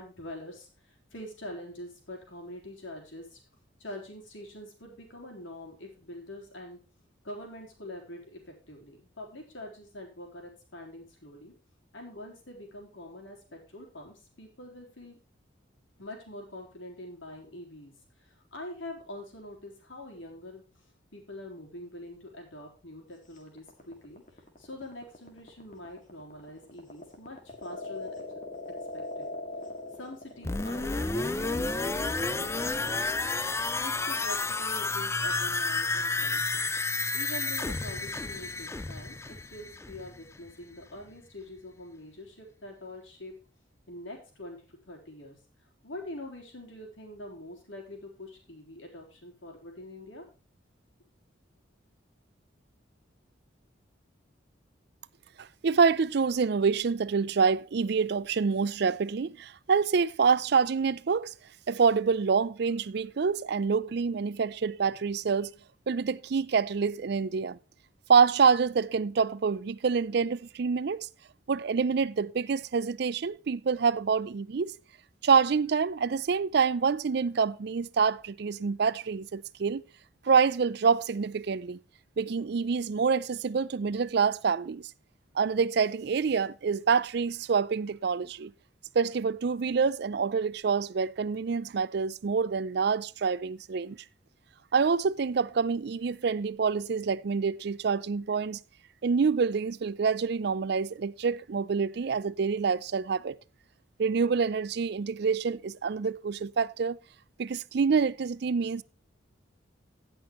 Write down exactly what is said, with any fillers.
dwellers face challenges, but community charges charging stations would become a norm if builders and governments collaborate effectively. Public charges network are expanding slowly, and once they become common as petrol pumps, people will feel much more confident in buying E Vs. I have also noticed how younger people are moving willing to adopt new technologies quickly, so the next generation might normalize E Vs much faster than ex- expected. Some cities are push to practically reduce urban noise and pollution. Even though the transition will take time, it feels we are witnessing the early stages of a major shift that will shape in next twenty to thirty years. What innovation do you think the most likely to push E V adoption forward in India? If I had to choose innovations that will drive E V adoption most rapidly, I'll say fast charging networks, affordable long range vehicles, and locally manufactured battery cells will be the key catalysts in India. Fast chargers that can top up a vehicle in ten to fifteen minutes would eliminate the biggest hesitation people have about E Vs. Charging time, at the same time, once Indian companies start producing batteries at scale, price will drop significantly, making E Vs more accessible to middle class families. Another exciting area is battery swapping technology, especially for two wheelers and auto rickshaws where convenience matters more than large driving range. I also think upcoming E V friendly policies like mandatory charging points in new buildings will gradually normalize electric mobility as a daily lifestyle habit. Renewable energy integration is another crucial factor because cleaner electricity means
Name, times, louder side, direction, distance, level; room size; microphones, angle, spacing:
voice 1, 0.0-3.4 3.8-6.8 7.2-11.5 11.9-15.2 16.0-20.6 21.1-28.2 28.9-29.3 29.9-36.7 37.1-43.3 43.9-45.4 45.8-50.3, left 1 dB, 80° left, 3.9 m, -44 dB
sound 1, 23.4-32.3, left 2 dB, 40° left, 2.2 m, -41 dB
sound 2, 30.4-40.2 40.5-40.6, left 3 dB, 15° left, 0.3 m, -31 dB
voice 2, 55.4-61.3 61.7-65.5 65.9-67.6 68.1-71.1 71.5-74.7 75.2-79.8 80.2-81.8 82.2-84.8 85.4-88.5 89.0-94.0 94.7-98.6 99.0-103.4 104.0-107.0 107.4-108.8, right 5 dB, 55° right, 0.4 m, -26 dB
17.0 x 6.1 x 3.1 m
head